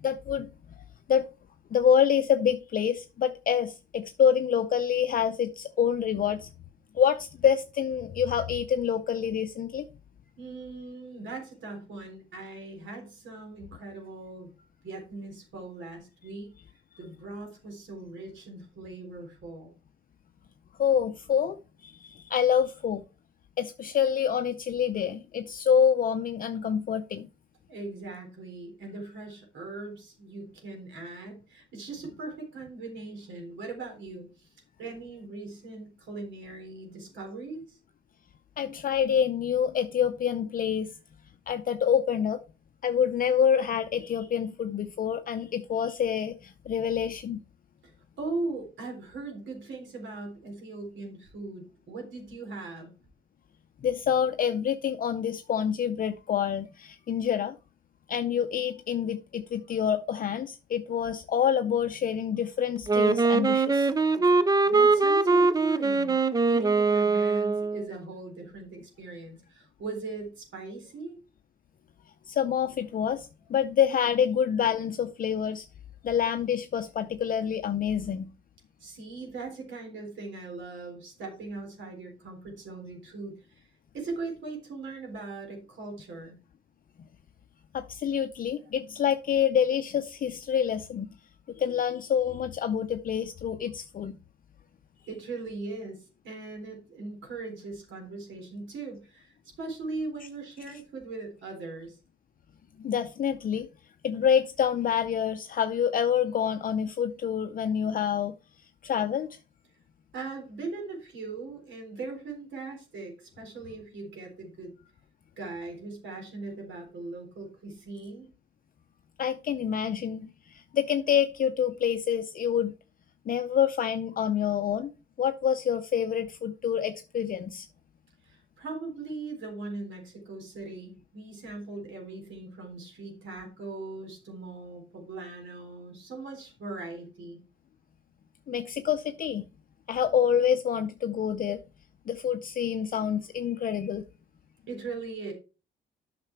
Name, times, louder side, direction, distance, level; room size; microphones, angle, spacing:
voice 1, 0.0-0.5 0.7-0.8 1.1-1.3 1.7-6.5 6.9-9.9 20.8-23.0 23.6-27.3 38.6-40.9 41.5-42.4 42.8-47.4 53.8-57.5 58.1-63.9 72.3-75.7 76.0-78.3 87.7-91.1 91.6-94.2 102.8-103.7 104.0-108.3 108.8-109.4 119.2-122.7 123.3-124.9 125.2-127.7 138.5-139.4 139.9-141.6 142.1-144.0, left 8 dB, 45° left, 0.6 m, -27 dB
voice 2, 10.4-14.5 14.8-16.5 17.0-19.7 27.7-34.5 34.8-37.8 47.8-52.9 64.7-66.1 66.5-71.2 78.8-83.7 83.9-86.4 95.1-102.0 110.1-114.7 115.4-118.3 128.2-137.4 144.7-145.3, right 3 dB, 70° right, 3.8 m, -40 dB
Wind instrument woodwind instrument, 62.9-67.9, right 3 dB, 20° right, 0.5 m, -22 dB
8.7 x 5.9 x 4.5 m
cardioid pair, 90°, 20 cm